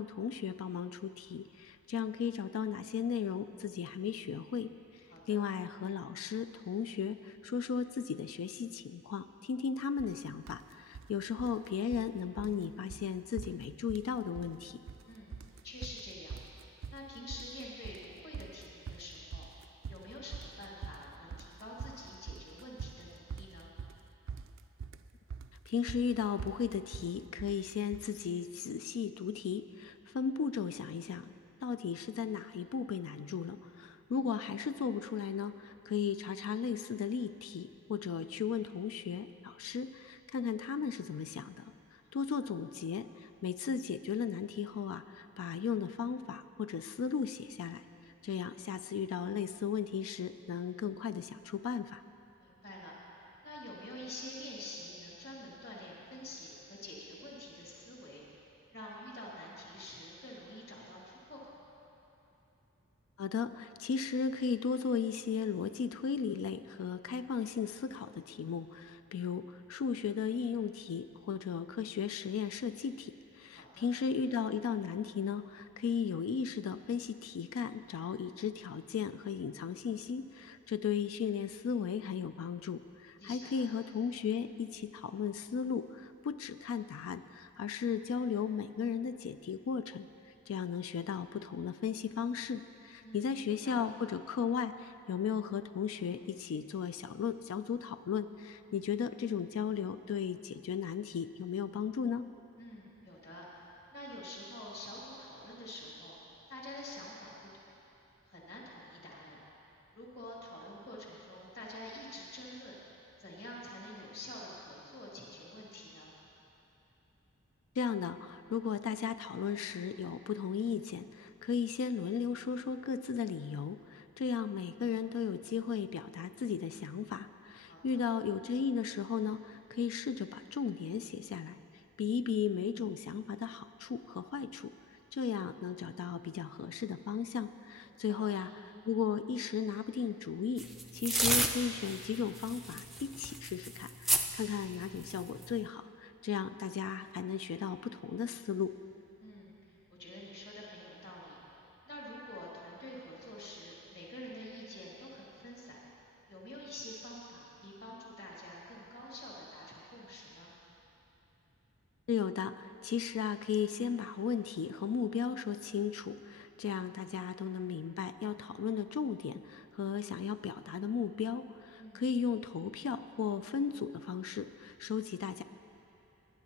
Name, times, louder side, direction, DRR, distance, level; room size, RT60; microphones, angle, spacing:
voice 1, 0.0-4.7 5.3-14.8 25.7-41.7 42.1-47.8 48.2-52.0 63.2-90.1 90.5-102.2 117.8-131.6 132.0-134.7 135.1-140.7 140.9-148.7 162.1-175.4, left 7 dB, 80° left, 12 dB, 0.3 m, -36 dB
voice 2, 5.1-5.4 15.0-16.6 16.9-19.5 19.9-23.7 34.1-34.3 42.0-42.5 52.4-52.9 53.4-58.4 58.7-61.9 73.5-73.9 83.2-83.7 93.0-94.0 102.6-106.2 106.5-107.8 108.3-109.4 109.9-112.7 113.2-116.1 127.7-128.0 137.8-138.4 149.2-151.4 151.9-155.8 156.3-160.5 171.8-172.0, left 1 dB, 50° left, -5 dB, 2.4 m, -48 dB
sound 1, 10.0-10.2 10.5-11.1 11.4-12.1 12.4-12.6 12.9-13.1 13.4-14.1 14.4-15.0 15.3-28.1, right 6 dB, 65° right, 0.3 m, -45 dB
sound 2, 140.6-141.5 141.9-142.0 142.4-144.2 145.0-145.4, right 1 dB, ahead, 0.4 m, -30 dB
20.0 x 10.5 x 2.9 m, 2.9 s
head